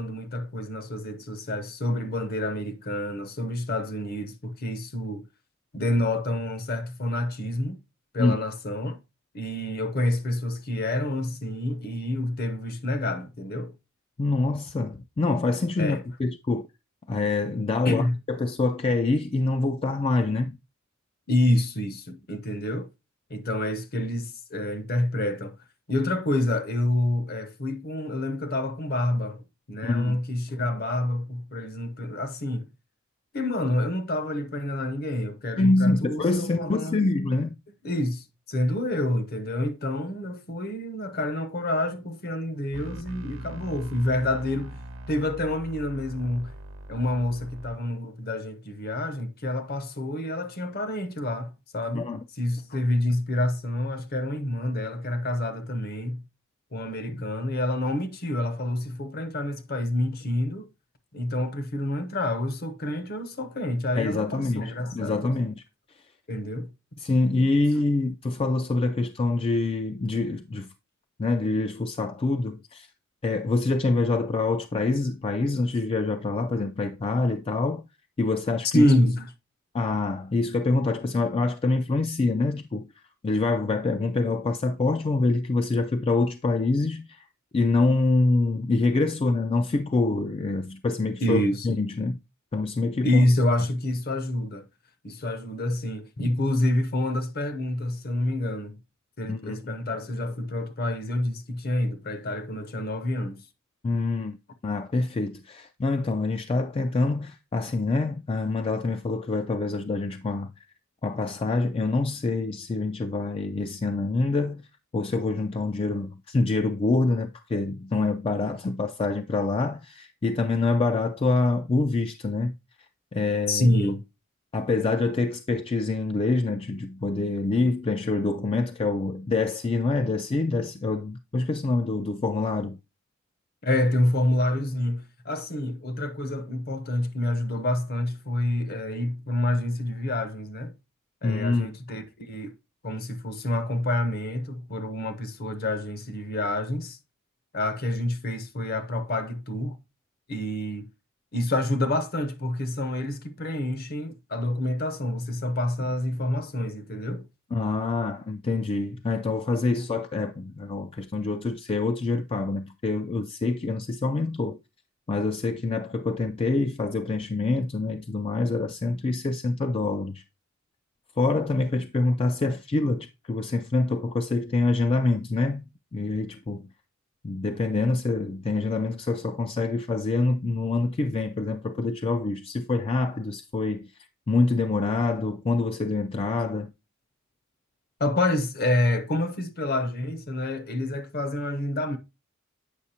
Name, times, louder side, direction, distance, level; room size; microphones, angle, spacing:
voice 1, 0.0-5.3 5.7-7.8 8.1-9.0 9.3-13.7 15.8-16.0 17.8-18.2 21.3-22.9 23.3-25.6 25.9-29.4 29.7-32.7 33.3-37.0 37.8-44.8 45.1-46.5 46.9-52.1 52.4-56.2 56.7-60.7 61.1-65.4 66.3-66.7 78.6-79.3 91.2-91.8 93.0-94.7 95.0-98.8 99.2-103.4 123.5-124.0 133.6-140.7 141.2-142.5 142.8-147.0 147.5-149.8 150.3-150.9 151.3-157.3 159.7-159.9 188.0-192.0, left 1 dB, 50° left, 0.8 m, -28 dB
voice 2, 14.2-16.6 17.1-20.6 29.8-30.2 35.6-37.5 51.9-52.2 64.0-64.6 64.9-65.5 67.0-70.7 71.2-72.9 73.2-77.8 78.2-78.9 79.7-82.9 83.2-87.2 87.5-92.2 92.5-93.2 99.3-99.6 103.8-110.6 111.0-114.7 114.9-122.6 123.1-123.7 124.5-132.8 141.2-141.7 157.5-164.6 165.1-170.2 171.2-176.7 177.2-183.9 184.3-186.7, left 3 dB, 30° left, 0.3 m, -26 dB
sound 1, 42.7-47.8, right 1 dB, 70° right, 1.0 m, -41 dB
8.3 x 5.7 x 2.8 m
head